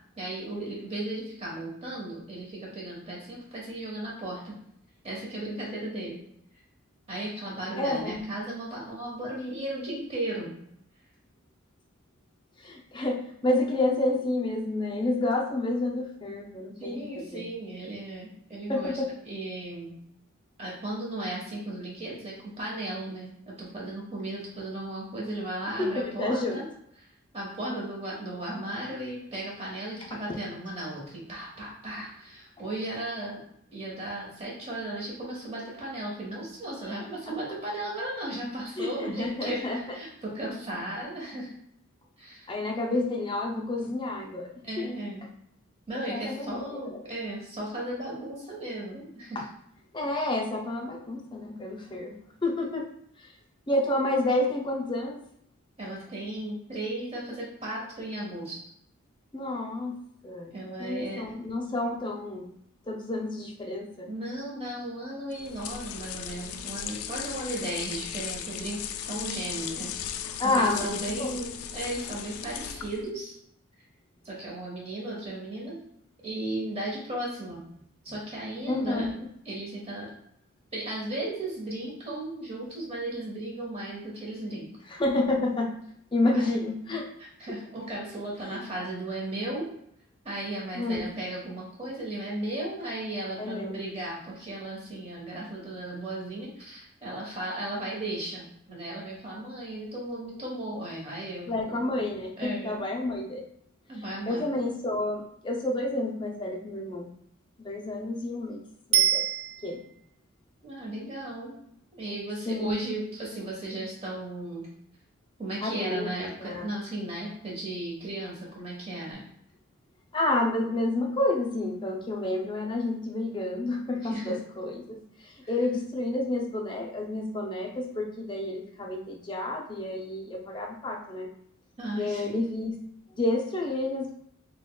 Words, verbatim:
E aí, o- ele, em vez de ele ficar montando, ele fica pegando pecinha por pecinha e jogando na porta. Essa que é a brincadeira dele. Aí aquela barulhada, É. minha casa é uma, ba- uma barulheira o dia inteiro. Mas a criança é assim mesmo, né? Eles gostam mesmo do fervo, não tem o que Sim, fazer. sim, ele, ele gosta. E aí, quando não é assim com os brinquedos, é com panela, né? Eu tô fazendo comida, tô fazendo alguma coisa, ele vai lá, abre a porta, Ajuda. a porta do, gua- do armário e pega a panela e fica batendo uma na outra. E pá, pá, pá. Hoje era, ia dar sete horas da noite e começou a bater panela. Eu falei, não senhor, você não vai começar a bater panela agora não, já passou o dia inteiro. Tô cansada. Aí na cabeça tem, ó, eu vou cozinhar agora. É. Não, é, é só, é só fazer bagunça mesmo. É, é só pra uma bagunça, né? Pelo fervo. E a tua mais velha tem quantos anos? Ela tem três, vai fazer quatro em agosto. Nossa. Ela Eles é. não, não são tão tantos anos de diferença. Não, dá um ano e nove, mais ou menos. Um ano, quase um ano e dez de diferença. Os gringos são gêmeos, né? Ah, Eles são mas bem, é, eles são bem parecidos. Só que é uma menina, outra é menina. E idade próxima. Só que ainda Uhum. eles ainda. Às vezes brincam juntos, mas eles brigam mais do que eles brincam. Imagina. O caçula tá na fase do é meu, aí a mais Hum. velha pega alguma coisa, ele é meu, aí ela pra É não meu. brigar, porque ela assim, a graça da dona boazinha, ela fala, ela vai e deixa. Né? Ela vem falar, mãe, ele tomou, me tomou, aí vai eu. Vai com a mãe, né? É. Já vai a mãe dele. Vai a Eu mãe. também sou. Eu sou dois anos mais velha que meu irmão. Dois anos e um mês mais velho que ele. Ah, legal. E você Sim. hoje, assim, vocês já estão. Como é que era na Adultos, época? né? Não, assim, na época de criança, como é que era? Ah, mas mesma coisa, assim, pelo que eu lembro, era a gente brigando por causa das coisas. Ele destruindo as minhas bonecas, as minhas bonecas, porque daí ele ficava entediado e aí eu pagava o pato, né? E Ai, aí sim. ele vinha destruir as minhas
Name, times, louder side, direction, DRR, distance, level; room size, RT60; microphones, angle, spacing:
voice 1, 0.2-4.5 5.0-6.2 7.1-10.5 16.8-19.0 19.3-19.9 20.6-26.6 27.0-27.1 27.3-33.4 33.7-41.5 42.2-42.5 44.6-45.2 45.9-49.4 55.8-58.6 60.5-61.3 64.1-73.3 74.2-75.8 76.2-77.6 78.0-79.1 79.4-80.1 80.7-84.7 86.3-86.6 87.4-89.7 90.2-102.1 102.4-102.8 103.9-104.5 110.6-111.5 112.0-114.7 115.4-119.2 124.0-124.3 125.4-125.5 131.8-132.4, right 1 dB, 30° right, -4 dB, 1.1 m, -35 dB
voice 2, 7.8-8.3 12.6-17.5 18.7-19.1 25.8-26.6 38.8-39.8 42.5-44.5 44.8-44.9 45.9-47.0 49.9-52.2 52.4-52.9 53.2-53.3 53.7-55.2 59.3-60.0 60.2-62.5 62.9-64.1 70.4-71.3 78.7-79.1 84.9-85.7 86.1-87.1 88.5-88.6 90.7-91.1 93.4-93.7 101.5-103.5 104.3-107.1 107.6-108.6 108.9-109.3 109.6-109.8 112.5-112.9 115.6-116.7 120.1-131.3 132.0-132.8 133.1-134.1, left 2 dB, 20° left, 0 dB, 0.5 m, -29 dB
sound 1, 65.3-73.1, left 8 dB, 80° left, 0.3 m, -37 dB
Bicycle bell, 108.9-110.0 119.1-119.2, right 11 dB, 80° right, 0.4 m, -25 dB
5.8 x 2.2 x 2.2 m, 0.72 s
head